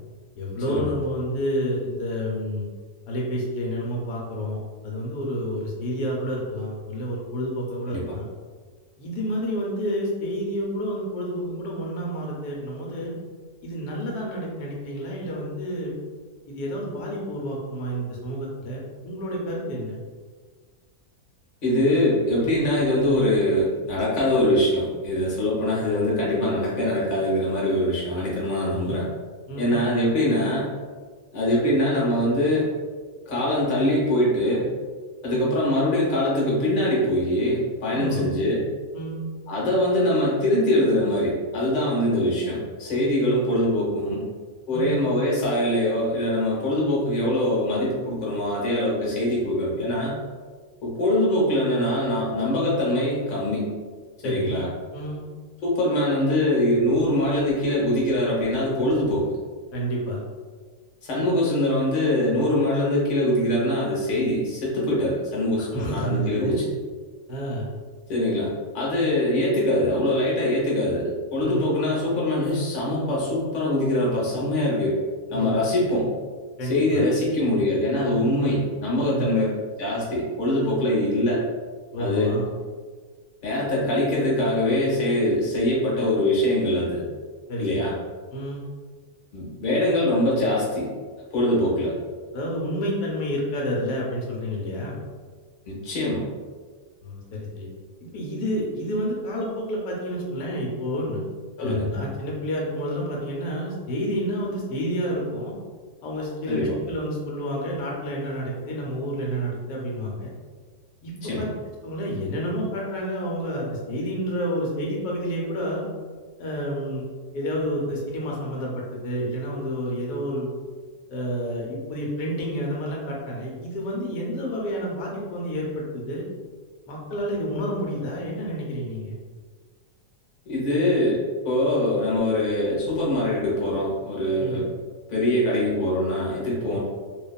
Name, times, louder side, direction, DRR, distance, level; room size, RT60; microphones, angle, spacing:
voice 1, 0.4-2.7 3.1-8.3 9.0-13.1 13.6-15.9 16.5-20.0 28.6-29.0 29.5-29.7 35.3-35.4 37.9-38.2 38.9-39.2 44.7-45.0 54.2-54.6 54.9-55.2 59.7-60.2 65.6-66.6 67.3-67.7 71.4-71.6 75.3-75.6 76.6-77.0 79.1-79.2 81.9-82.5 87.5-87.8 88.3-88.6 92.3-95.0 97.0-97.7 98.1-101.2 101.6-105.5 106.0-110.3 111.0-111.5 111.8-115.8 116.4-117.0 117.3-120.5 121.1-126.2 126.9-129.2 134.4-134.6 136.7-136.8, equal, 90° left, -2 dB, 1.1 m, -29 dB
voice 2, 21.6-29.0 29.6-30.6 31.3-32.7 33.3-34.7 35.2-38.6 39.5-44.2 44.7-50.1 50.8-53.7 54.2-54.7 55.6-59.3 61.0-66.6 68.1-75.0 75.3-76.1 76.6-79.5 79.8-81.4 82.0-82.3 83.4-87.0 87.6-87.9 89.3-90.9 91.3-91.9 95.7-96.2 101.6-101.9 106.5-106.8 111.2-111.5 130.5-134.7 135.1-136.8, left 1 dB, 45° left, -6 dB, 0.7 m, -23 dB
2.5 x 2.2 x 2.2 m, 1.5 s
omnidirectional pair, 1.6 m